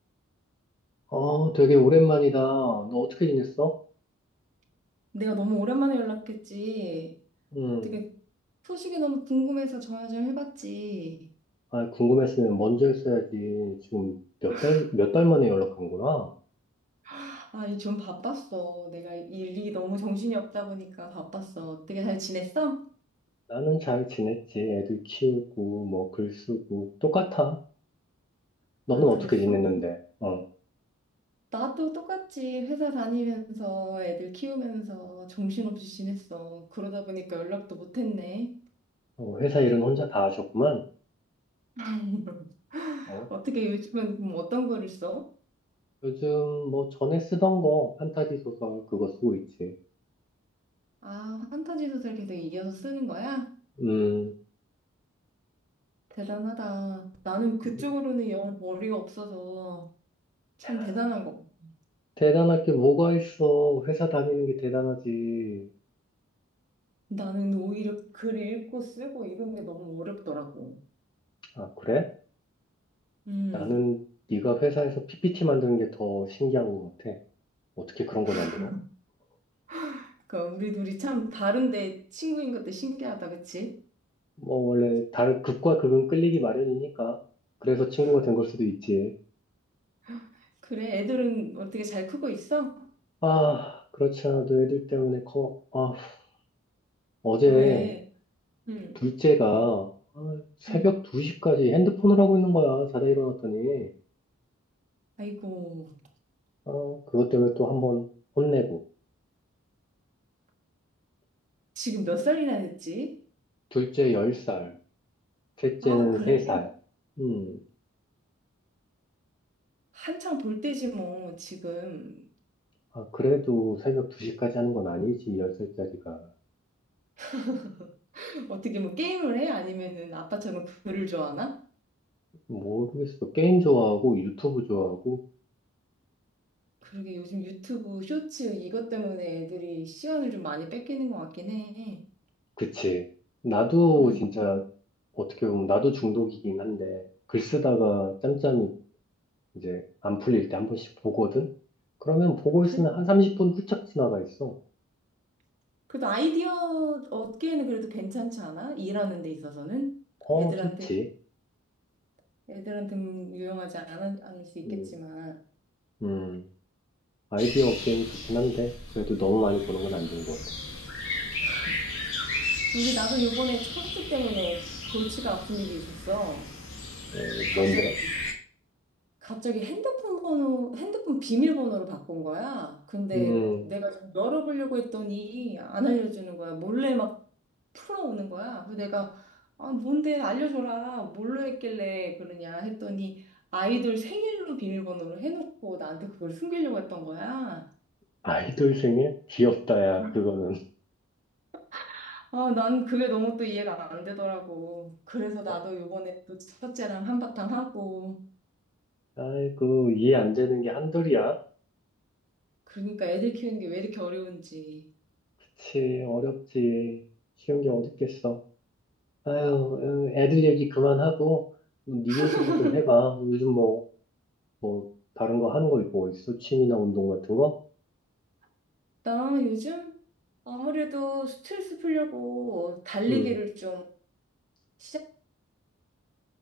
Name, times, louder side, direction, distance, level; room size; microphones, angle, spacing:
voice 1, 1.1-3.7 7.5-7.9 11.7-14.2 14.4-16.3 23.5-27.6 28.9-30.4 39.2-40.8 43.1-43.3 46.0-49.7 53.8-54.3 60.6-60.9 62.2-65.6 71.6-72.1 73.5-74.0 74.3-77.1 78.0-78.7 84.4-87.2 87.6-89.1 93.2-96.1 97.2-97.9 99.0-99.9 100.2-103.9 106.7-108.0 108.4-108.8 113.7-114.7 115.6-116.7 117.2-117.6 122.9-126.2 132.5-135.2 142.6-143.0 143.4-144.6 145.2-147.0 147.3-148.7 149.6-151.5 152.0-154.5 160.3-160.5 160.8-161.1 164.6-164.9 166.0-166.4 167.3-170.4 177.1-177.9 183.1-183.6 198.2-200.6 209.2-211.4 215.6-217.0 217.5-218.4 219.3-221.4 221.9-223.8 224.6-224.8 225.2-227.5 233.1-233.3, left 1 dB, 20° left, 0.7 m, -25 dB
voice 2, 5.1-7.1 7.8-8.2 8.6-11.3 14.5-14.8 17.0-22.8 28.9-29.6 31.5-38.5 41.8-45.3 51.0-53.5 56.2-59.9 60.6-61.7 67.1-70.8 73.3-73.8 78.3-78.8 79.7-83.8 90.1-90.3 90.7-92.9 97.5-98.0 98.7-99.0 100.7-100.9 105.2-106.0 111.8-113.2 115.8-116.6 119.9-122.2 127.2-127.9 128.1-131.6 136.8-142.0 144.0-144.2 152.7-152.8 155.9-160.0 160.3-160.9 162.5-165.4 171.4-171.9 172.2-176.5 177.5-177.9 179.2-187.2 187.7-189.3 189.6-193.2 193.5-197.7 200.0-200.1 201.7-208.2 212.7-214.8 222.1-222.8 229.0-230.0 230.5-233.9 234.8-235.0, right 1 dB, 35° right, 1.6 m, -31 dB
sound 1, 167.4-178.3, left 3 dB, 65° left, 2.4 m, -34 dB
8.6 x 6.8 x 3.5 m
head